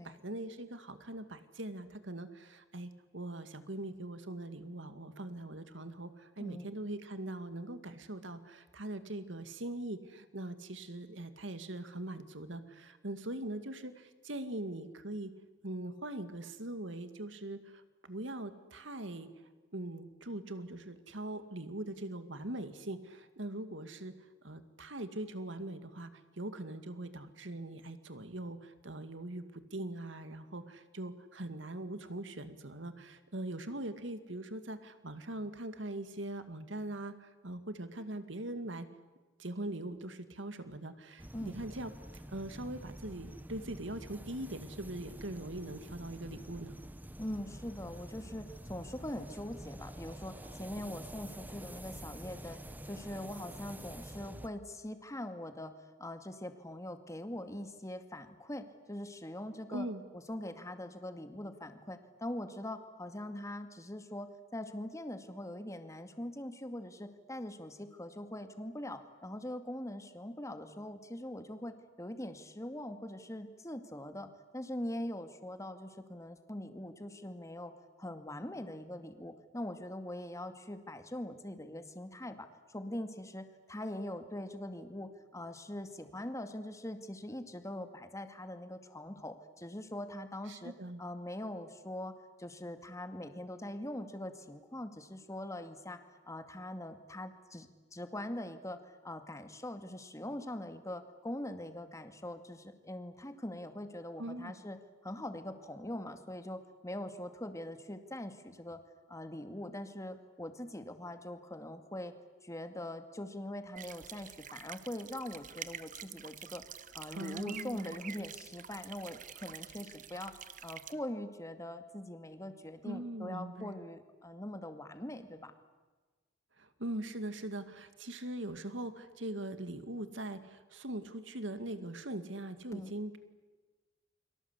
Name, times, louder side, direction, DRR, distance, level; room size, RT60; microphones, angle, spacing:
voice 1, 0.0-15.3 15.6-19.3 19.7-24.1 24.4-38.9 39.4-46.7 59.7-60.0 90.5-91.0 104.2-104.5 117.1-117.9 122.8-123.8 126.6-133.2, right 1 dB, 80° right, 10 dB, 2.3 m, -41 dB
voice 2, 6.4-6.7 41.3-41.6 47.2-55.7 56.0-59.9 60.1-77.7 78.0-90.7 91.0-92.1 92.4-104.8 105.0-108.8 109.1-112.1 112.4-116.6 116.9-120.3 120.6-125.5 132.7-132.9, left 1 dB, 15° left, 8 dB, 2.2 m, -42 dB
sound 1, 41.2-54.5, right 1 dB, 10° right, 1.1 m, -48 dB
sound 2, 113.7-120.9, right 9 dB, 45° right, 1.1 m, -48 dB
29.5 x 24.0 x 8.3 m, 1.3 s
head